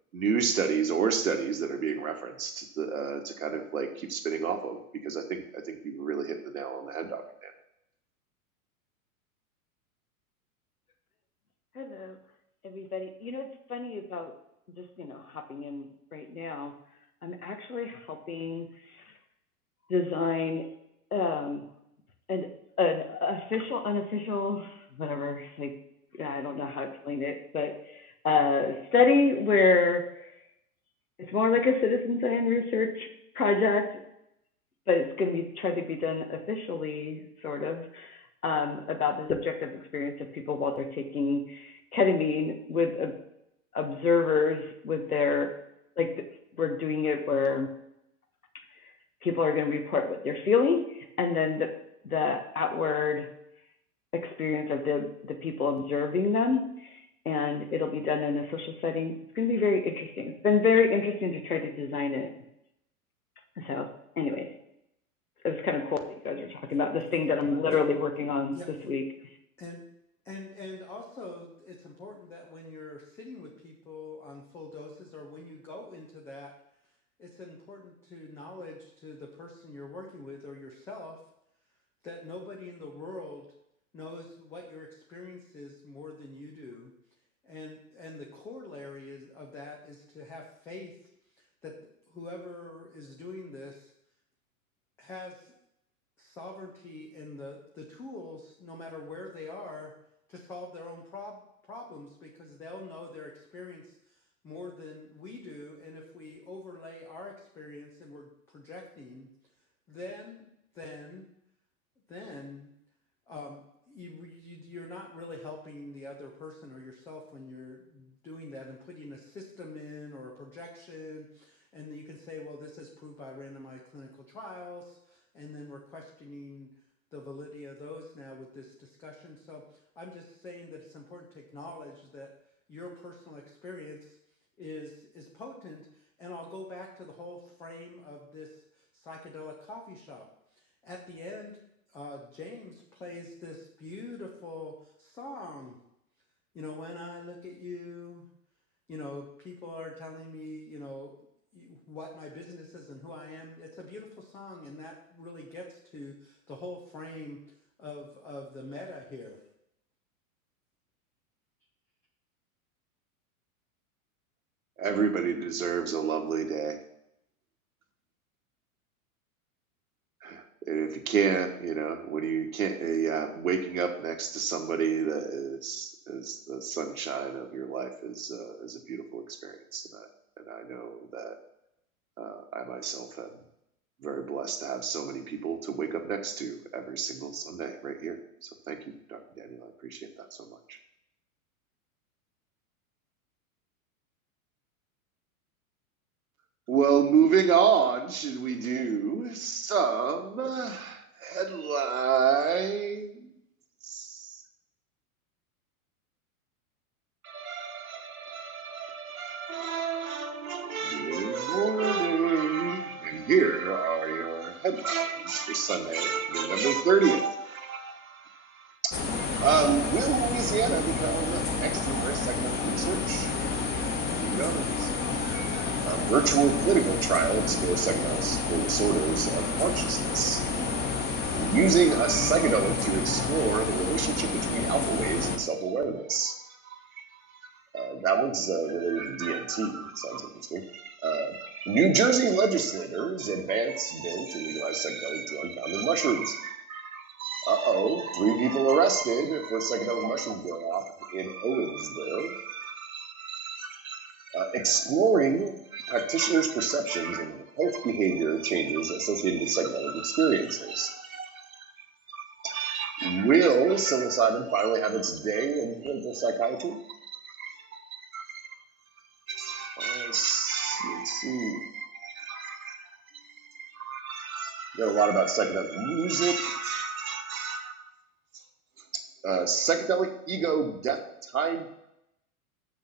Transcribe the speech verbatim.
new studies or studies that are being referenced to, uh, to kind of like keep spinning off of, because I think I think you really hit the nail on the head, Doctor Dan. Hello, everybody. You know, it's funny about just, you know, hopping in right now. I'm actually helping design um, an, an official, unofficial, whatever, like, I don't know how to explain it, but uh, study where it's more like a citizen science research project, but it's going to be tried to be done officially, sort of, um, about the subjective experience of people while they're taking ketamine with uh, observers with their, like, we're doing it where people are going to report what they're feeling, and then the, the outward experience of the, the people observing them, and it'll be done in a social setting. It's going to be very interesting. It's been very interesting to try to design it. So anyways, it was kind of cool that you guys are talking about this thing that I'm literally working on yeah. this week. And, and, and also, it's important that when you're sitting with people on full doses, or when you go into that, it's important to knowledge to the person you're working with or yourself that nobody in the world knows what your experience is more than you do. And and the corollary is, of that is to have faith that whoever is doing this has sovereignty in the, the tools, no matter where they are, to solve their own prob problems, because they'll know their experience more than we do. And if we overlay our experience and we're projecting, then, then, then, um, You, you, you're not really helping the other person or yourself when you're doing that and putting a system in or a projection. And you can say, well, this is proved by randomized clinical trials. And then we're questioning the validity of those now with this discussion. So I'm just saying that it's important to acknowledge that your personal experience is, is potent. And I'll go back to the whole frame of this psychedelic coffee shop. At the end, Uh, James plays this beautiful song, you know, when I look at you, you know, people are telling me, you know, what my business is and who I am. It's a beautiful song, and that really gets to the whole frame of, of the meta here. Everybody deserves a lovely day. If you can't, you know, when you can't, uh, waking up next to somebody that is is the sunshine of your life is uh, is a beautiful experience, and I and I know that uh, I myself am very blessed to have so many people to wake up next to every single Sunday right here. So thank you, Doctor Daniel. I appreciate that so much. Well, moving on, should we do some headlines? Good morning. And here are your headlines for Sunday, November thirtieth. Um, will Louisiana become next to first second of research? Who knows? A virtual clinical trial explores psychedelics for disorders of consciousness. Using a psychedelic to explore the relationship between alpha waves and self-awareness. Uh, that one's uh, related to D M T. Sounds interesting. Uh, New Jersey legislators advance bill to legalize psychedelic drug found in mushrooms. Uh-oh, three people arrested for psychedelic mushroom drop in Owensville. Uh, exploring practitioners' perceptions and health behavior changes associated with psychedelic experiences. Will psilocybin finally have its day in clinical psychiatry? Uh, let's, let's see. Got a lot about psychedelic music. Uh, psychedelic ego death time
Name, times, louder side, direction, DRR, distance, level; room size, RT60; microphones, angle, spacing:
voice 1, 0.1-7.5 164.8-166.8 170.2-180.1 180.5-181.4 182.2-183.3 184.0-188.2 188.4-188.8 189.1-190.3 190.7-190.8 196.7-203.3 203.8-204.4 207.2-223.3 224.2-230.6 231.4-236.3 236.6-237.2 237.7-261.7 262.1-267.8 268.1-268.5 269.3-272.9 273.6-277.9 279.2-281.7, right 6 dB, 70° right, 6 dB, 1.4 m, -28 dB
voice 2, 11.7-12.2 12.6-14.3 14.8-16.7 17.2-18.7 19.9-20.6 21.1-21.6 22.3-22.5 22.8-25.7 26.2-30.3 31.2-33.1 33.3-34.0 34.9-43.1 43.7-45.5 46.0-46.2 46.6-47.7 49.2-51.7 52.0-53.3 54.1-57.0 57.2-62.3 63.6-63.9 64.2-64.5 65.4-68.6 68.9-69.0, left 4 dB, 75° left, 6 dB, 1.4 m, -28 dB
voice 3, 70.2-76.5 77.2-81.2 82.0-83.5 83.9-86.9 87.4-91.0 91.4-91.8 92.1-93.9 95.0-95.5 96.2-99.9 100.3-109.3 109.9-111.3 112.1-112.7 113.3-126.7 127.1-132.3 132.7-134.2 134.6-141.6 141.9-145.8 146.5-148.3 148.9-151.2 151.5-157.4 157.8-159.4, left 2 dB, 5° left, 0 dB, 0.3 m, -44 dB
sound 1, 218.9-235.4, left 4 dB, 20° left, 1.3 m, -30 dB
7.2 x 6.5 x 5.7 m, 0.79 s
figure-of-eight pair, 100°, 43 cm